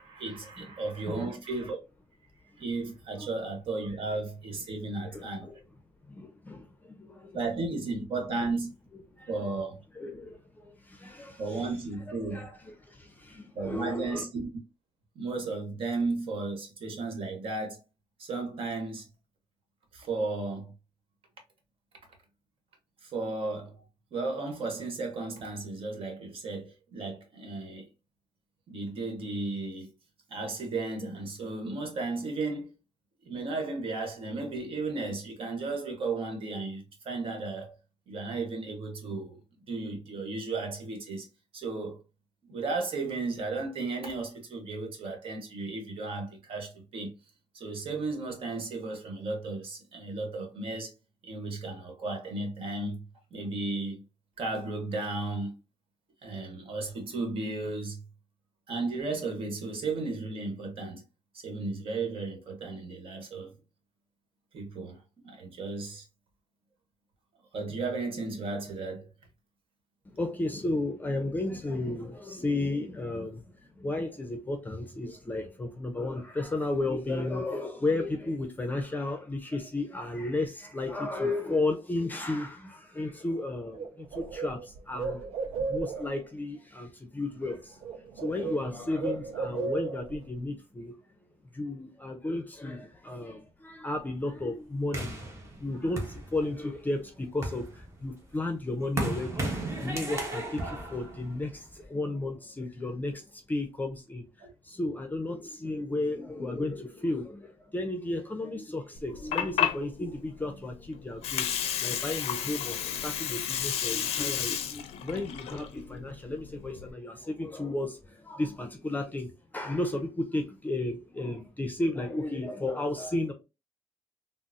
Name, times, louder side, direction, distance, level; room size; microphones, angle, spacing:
voice 1, 0.0-1.8 2.6-5.5 7.3-8.7 9.3-9.8 11.4-12.5 13.5-14.5 15.1-17.8 18.2-19.1 19.9-20.7 23.0-23.8 24.1-27.9 28.7-29.9 30.3-32.7 33.2-37.8 38.1-39.4 39.7-41.3 41.5-42.0 42.4-47.1 47.5-50.9 51.2-53.0 53.3-54.0 54.4-55.5 56.2-58.0 58.7-61.0 61.3-63.5 64.5-66.0 67.5-69.1 104.4-104.5, right 3 dB, 65° right, 1.2 m, -34 dB
voice 2, 5.1-5.6 6.1-7.4 8.9-9.4 9.9-11.4 12.1-14.2 70.1-85.4 85.7-91.0 91.5-123.3, left 2 dB, 15° left, 0.5 m, -34 dB
Bird, 83.3-83.4 83.7-86.2 87.3-87.5 87.8-90.2, right 4 dB, 85° right, 0.5 m, -35 dB
sound 1, 94.9-96.8 97.2-101.9, right 2 dB, 25° right, 1.0 m, -36 dB
Water, 109.0-116.9, left 9 dB, 90° left, 0.4 m, -32 dB
3.7 x 2.0 x 2.6 m
cardioid pair, 110°, 10 cm